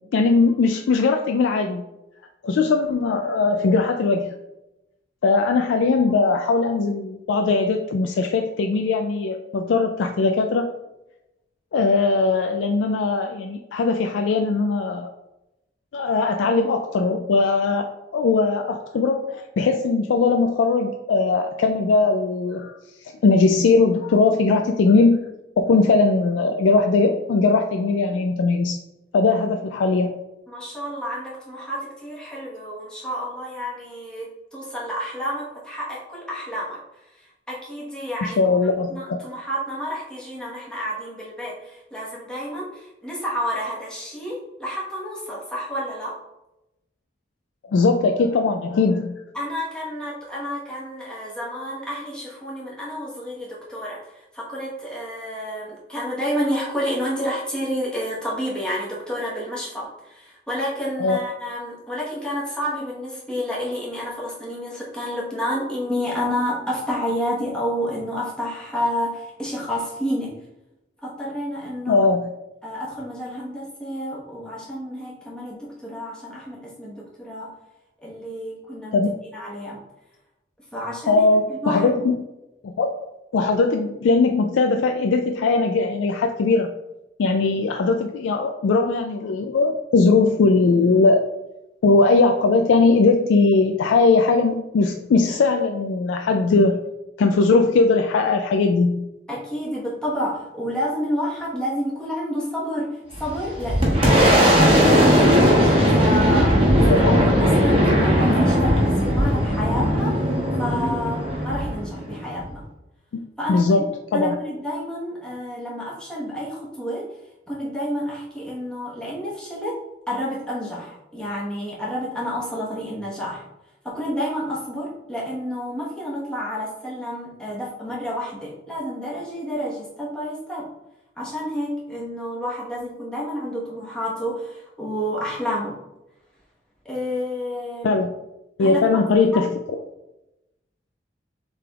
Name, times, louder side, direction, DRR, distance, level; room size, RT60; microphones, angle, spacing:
voice 1, 0.1-1.8 2.4-4.3 5.2-10.7 11.7-15.1 15.9-25.2 25.6-28.8 29.1-30.1 38.2-39.0 47.7-49.1 61.0-61.2 71.9-72.3 78.9-79.2 81.1-82.2 82.6-86.7 87.2-91.3 91.8-96.8 97.2-99.1 107.0-107.2 113.5-113.8 114.1-114.4 137.8-138.1 138.6-139.6, left 3 dB, 85° left, 4 dB, 0.3 m, -19 dB
voice 2, 30.5-36.8 37.1-38.6 38.9-46.1 49.3-70.4 71.0-72.1 72.6-77.5 78.0-79.0 79.3-79.8 80.7-81.9 99.3-110.2 110.6-112.6 113.4-113.8 114.1-117.1 117.5-119.8 120.1-123.4 123.8-130.7 131.2-135.8 136.8-138.0 138.6-139.0 139.3-139.4, equal, 5° left, -6 dB, 1.2 m, -29 dB
Boom, 103.1-112.6, equal, 30° right, 1.0 m, -18 dB
6.7 x 3.3 x 2.3 m, 0.93 s
head